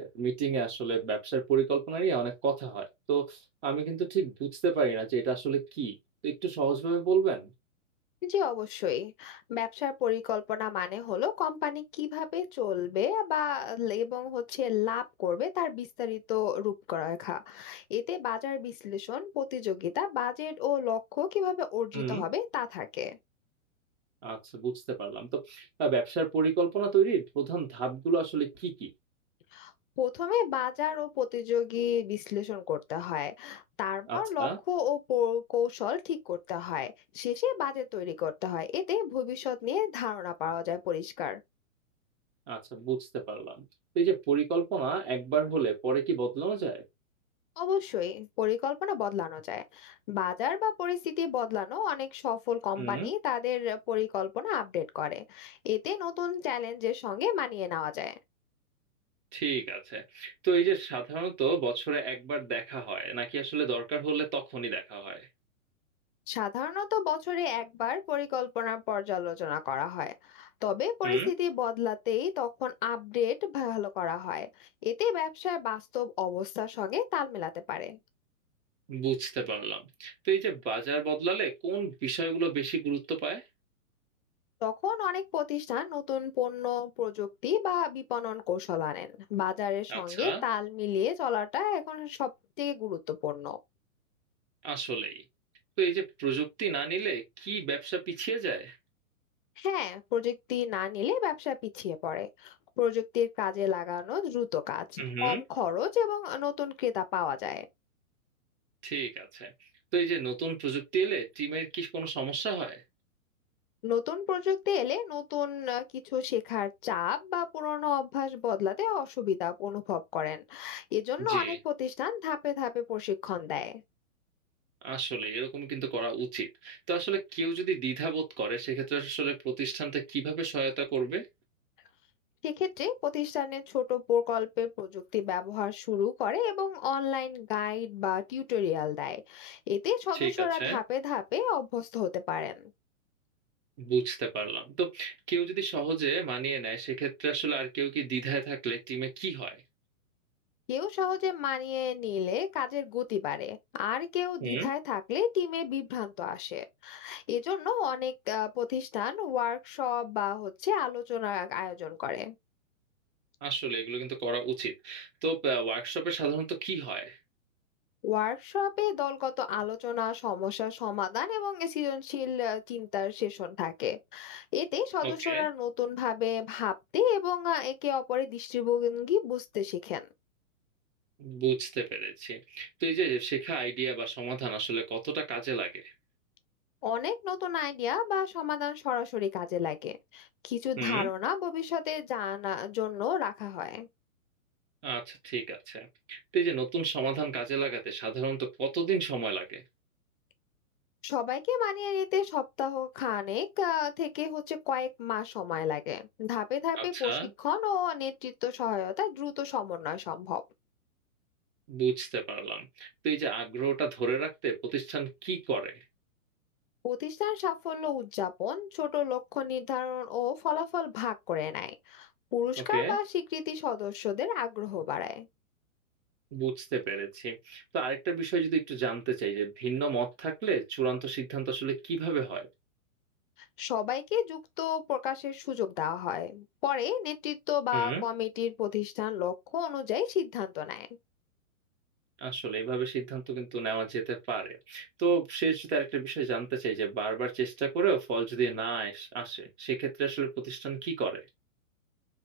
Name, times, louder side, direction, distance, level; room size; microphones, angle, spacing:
voice 1, 0.0-6.0 6.2-7.5 21.9-22.3 24.2-24.7 25.0-28.9 34.1-34.6 42.5-43.6 44.0-46.8 52.8-53.1 59.3-65.3 71.0-71.3 78.9-83.4 89.9-90.4 94.6-95.2 95.8-98.8 105.0-105.4 108.8-109.5 109.9-112.8 121.2-121.6 124.8-131.2 140.1-140.8 143.8-149.6 154.4-154.7 163.4-167.2 175.0-175.5 181.2-185.9 190.8-191.1 194.8-195.8 196.1-199.6 206.8-207.3 211.7-215.8 222.7-223.0 226.3-232.5 237.7-238.1 242.2-251.2, right 5 dB, 50° right, 1.7 m, -31 dB
voice 2, 8.2-23.2 29.5-29.7 30.0-41.4 47.6-58.1 66.3-78.0 84.6-92.3 92.6-93.6 99.6-107.7 113.8-123.8 132.4-142.7 150.7-162.3 168.0-180.1 186.8-193.9 201.0-210.4 216.8-225.3 233.6-240.9, left 9 dB, 40° left, 0.6 m, -31 dB
4.0 x 2.7 x 2.6 m
hypercardioid pair, 145°, 42 cm